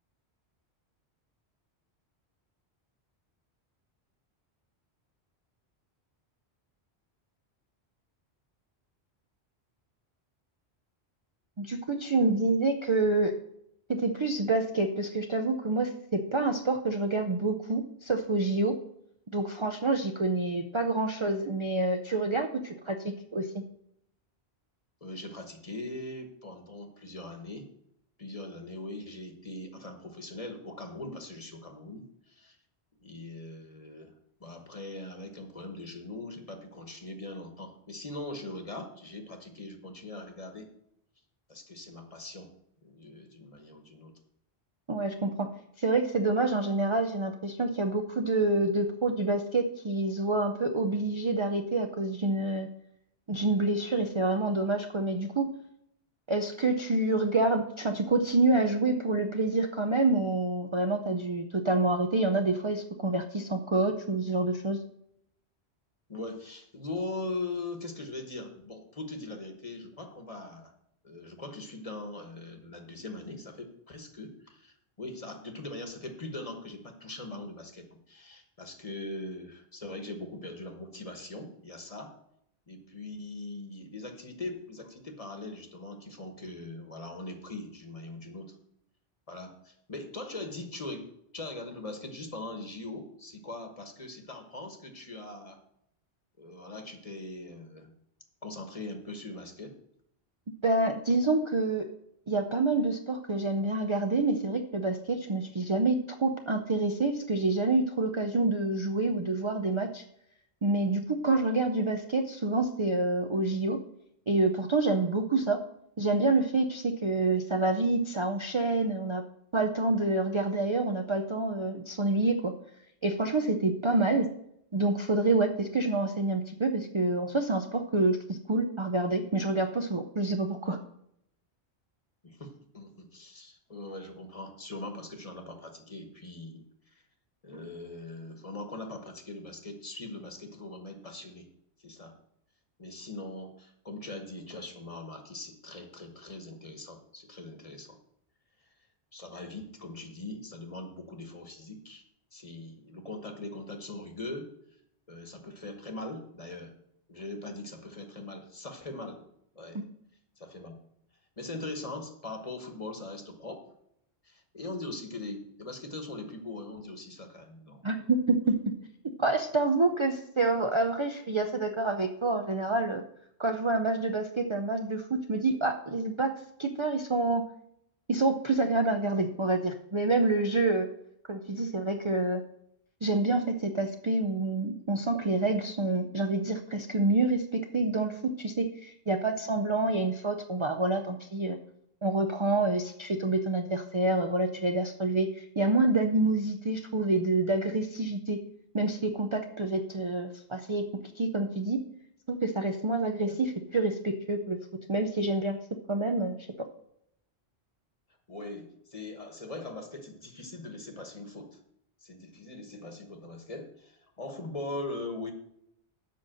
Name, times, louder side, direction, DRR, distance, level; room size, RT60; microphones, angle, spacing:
voice 1, 11.6-13.3 13.9-18.7 19.3-23.5 44.9-45.5 45.8-52.7 53.3-55.5 56.3-64.8 100.6-101.9 102.3-110.0 110.6-113.8 114.3-115.6 116.0-119.2 119.5-122.5 123.0-124.3 124.7-130.8 159.7-159.8 167.8-168.5 169.2-173.0 173.4-176.3 176.6-177.4 178.1-180.9 181.3-182.4 183.0-191.6 192.0-198.4 198.7-200.8 201.2-201.8 202.3-204.6 204.9-205.6 205.9-206.4, right 2 dB, 35° right, 4 dB, 0.5 m, -27 dB
voice 2, 25.0-27.7 28.2-32.6 33.0-34.1 34.4-40.7 41.5-42.5 42.8-44.1 66.1-70.7 71.0-82.1 82.7-88.5 89.3-95.6 96.4-97.9 98.4-99.8 124.0-124.2 132.2-136.6 136.9-137.0 137.4-141.5 141.8-142.1 142.8-148.0 149.1-152.0 152.3-154.5 155.1-156.7 157.1-159.2 159.5-159.8 160.4-160.7 161.4-163.6 164.2-168.0 203.2-203.4 208.3-211.6 212.0-215.3, left 2 dB, 35° left, 5 dB, 1.2 m, -41 dB
7.5 x 5.6 x 7.6 m, 0.74 s
omnidirectional pair, 1.1 m